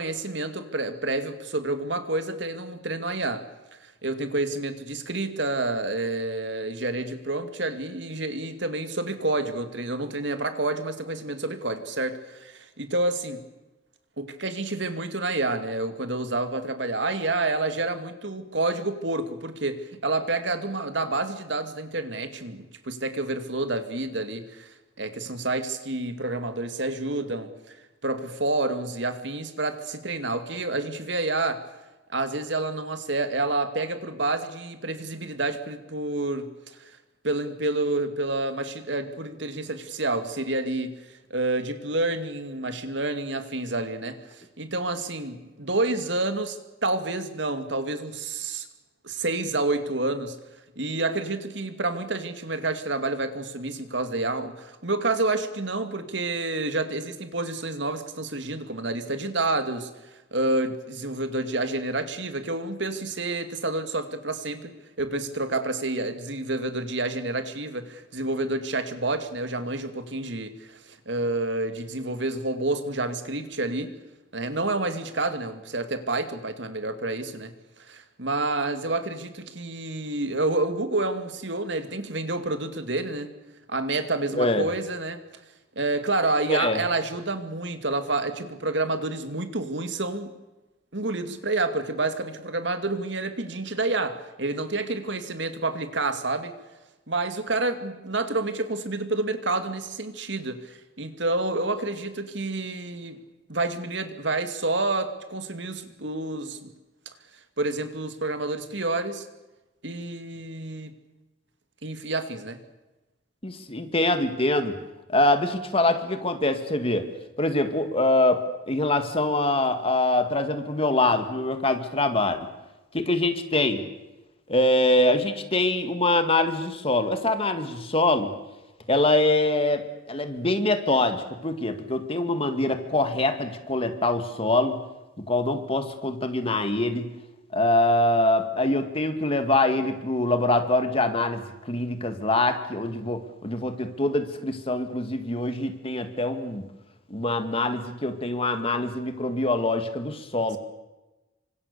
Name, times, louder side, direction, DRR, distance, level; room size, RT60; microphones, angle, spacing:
voice 1, 0.0-3.4 3.8-13.4 14.2-27.8 28.0-31.6 32.1-36.9 37.2-41.0 41.3-48.7 49.0-50.4 50.8-59.9 60.3-64.7 65.0-73.9 74.3-77.5 77.8-83.3 83.7-85.2 85.8-90.3 90.9-96.5 97.1-103.2 103.5-106.7 107.6-109.3 109.8-110.9 111.8-112.6, right 2 dB, 65° right, 9 dB, 2.4 m, -29 dB
voice 2, 84.4-84.7 86.5-86.8 113.4-114.8 115.1-117.1 117.4-122.5 122.9-123.8 124.5-128.3 128.9-134.8 135.3-137.1 137.5-146.6 147.1-150.6, left 2 dB, 30° left, 8 dB, 2.1 m, -24 dB
27.5 x 25.0 x 6.9 m, 1.0 s
head